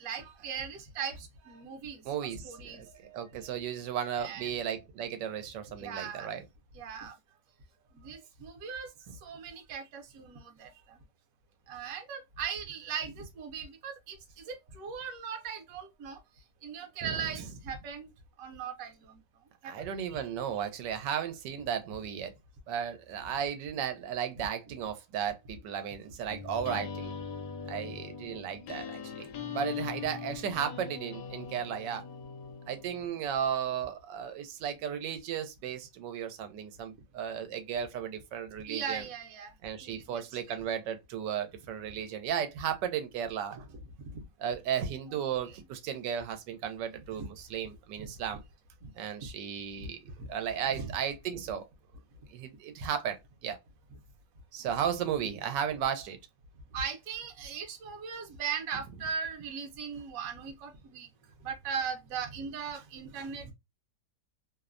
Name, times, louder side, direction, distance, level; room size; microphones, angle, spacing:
voice 1, 0.0-3.5 4.2-4.5 5.8-6.3 6.7-7.1 7.9-8.9 9.2-11.0 11.7-16.2 16.6-18.1 18.4-19.2 19.6-20.2 38.7-39.5 39.8-40.6 43.5-43.6 44.1-44.2 47.2-47.3 48.0-48.1 48.8-48.9 49.2-49.3 49.8-49.9 50.2-50.3 50.7-50.9 54.6-54.7 56.7-61.1 61.4-63.5, right 6 dB, 60° right, 1.0 m, -39 dB
voice 2, 2.0-6.5 17.0-17.5 19.6-22.3 22.7-27.1 27.7-32.0 32.7-39.1 39.6-43.6 44.4-48.4 48.9-51.7 52.3-53.6 54.5-56.2 58.9-59.0, right 8 dB, 90° right, 1.2 m, -35 dB
sound 1, 26.3-33.1, left 6 dB, 75° left, 1.2 m, -41 dB
3.0 x 2.1 x 2.3 m
omnidirectional pair, 1.9 m